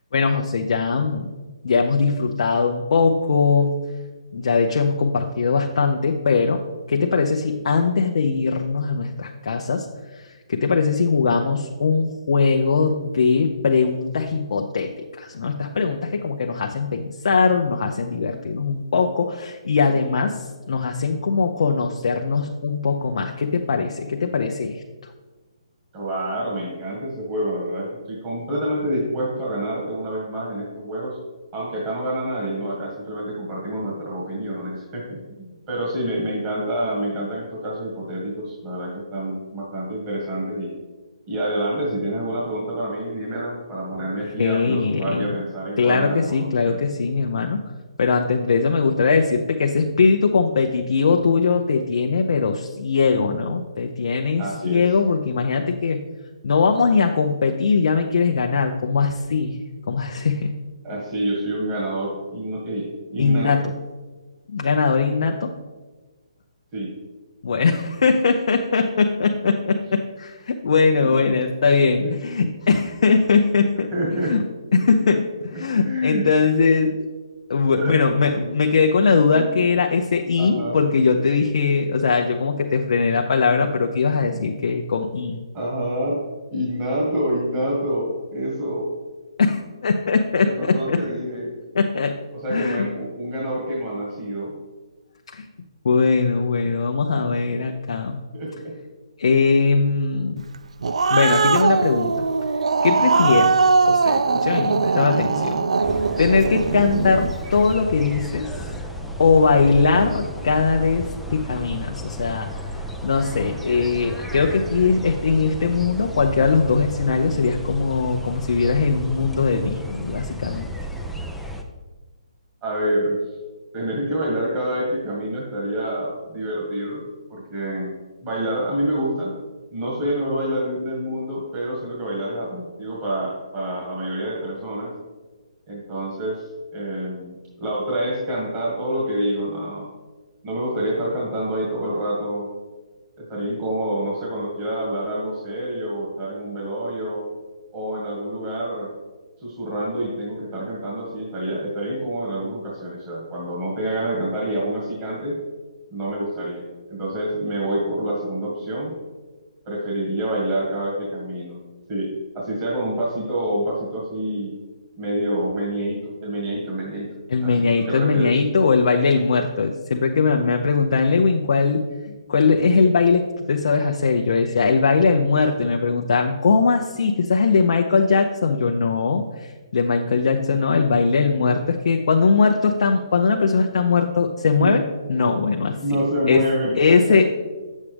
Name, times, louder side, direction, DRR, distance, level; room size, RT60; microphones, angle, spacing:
voice 1, 0.1-1.3 1.6-3.7 4.3-6.6 6.9-9.9 10.2-24.8 44.4-45.3 45.8-47.6 48.0-56.0 56.4-59.6 59.9-60.5 63.2-63.6 64.5-65.5 67.4-73.9 74.3-74.4 74.7-77.0 77.5-85.4 89.4-91.0 91.7-92.2 92.5-92.9 95.3-95.5 95.8-98.2 99.2-100.4 101.1-102.3 102.8-103.5 103.9-105.7 106.2-108.7 109.2-112.5 113.0-120.7 167.3-184.8 185.1-186.0 186.3-186.4 186.7-187.3, left 4 dB, 65° left, 3 dB, 0.6 m, -20 dB
voice 2, 25.9-31.2 31.5-40.7 41.3-46.9 54.4-54.8 60.8-63.5 66.7-66.9 71.0-71.2 72.0-72.1 73.9-74.4 75.8-76.2 77.7-77.9 79.3-79.8 80.4-80.8 84.2-84.4 85.5-86.2 86.5-88.9 90.4-91.5 92.4-94.5 97.9-98.0 98.3-98.8 103.2-103.5 122.6-123.2 123.7-127.0 127.3-129.3 129.7-134.9 135.7-136.4 136.7-139.9 140.4-142.5 143.2-147.3 147.7-148.9 149.4-155.4 155.9-156.6 156.9-158.9 159.6-161.6 161.9-162.1 162.3-164.5 165.0-167.1 167.4-168.4 184.6-184.7 185.2-185.3 185.8-187.2, right 1 dB, 25° right, -5 dB, 1.8 m, -27 dB
Growling, 100.5-107.3, right 4 dB, 75° right, 0.4 m, -20 dB
sound 1, 105.8-121.6, equal, ahead, 0.5 m, -33 dB
8.3 x 7.3 x 3.4 m, 1.3 s
hypercardioid pair, 150°, 3 cm